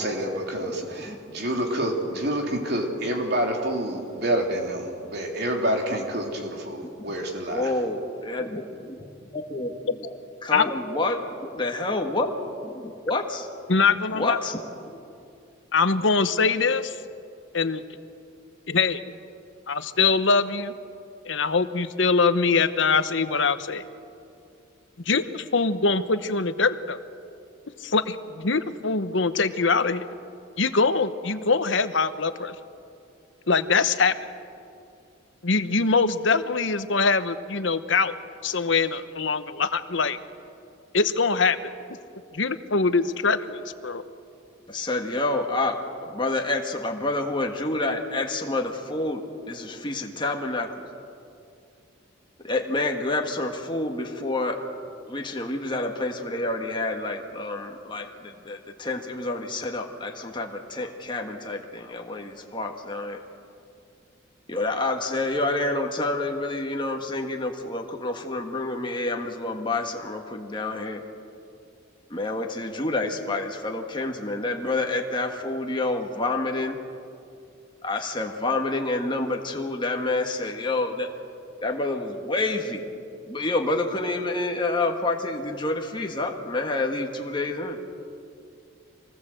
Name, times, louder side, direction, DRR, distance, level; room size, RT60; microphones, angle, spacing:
voice 1, 0.0-7.7, right 1 dB, 55° right, 1 dB, 3.4 m, -28 dB
voice 2, 7.5-9.0 9.3-10.1 10.5-13.5 14.1-14.6 14.9-15.2 44.7-50.7 52.4-54.6 55.1-63.2 64.5-71.0 72.1-76.8 77.8-81.1 81.6-82.8 83.3-87.8, left 2 dB, 25° left, 2 dB, 1.7 m, -28 dB
voice 3, 13.7-14.4 15.7-17.0 17.5-17.8 18.7-19.0 19.7-20.7 21.2-23.8 25.0-27.0 27.8-30.0 30.6-32.6 33.5-34.1 35.4-38.1 38.4-40.2 40.9-41.6 42.3-44.0, left 4 dB, 70° left, 11 dB, 1.0 m, -23 dB
25.5 x 19.0 x 7.8 m, 2.5 s
head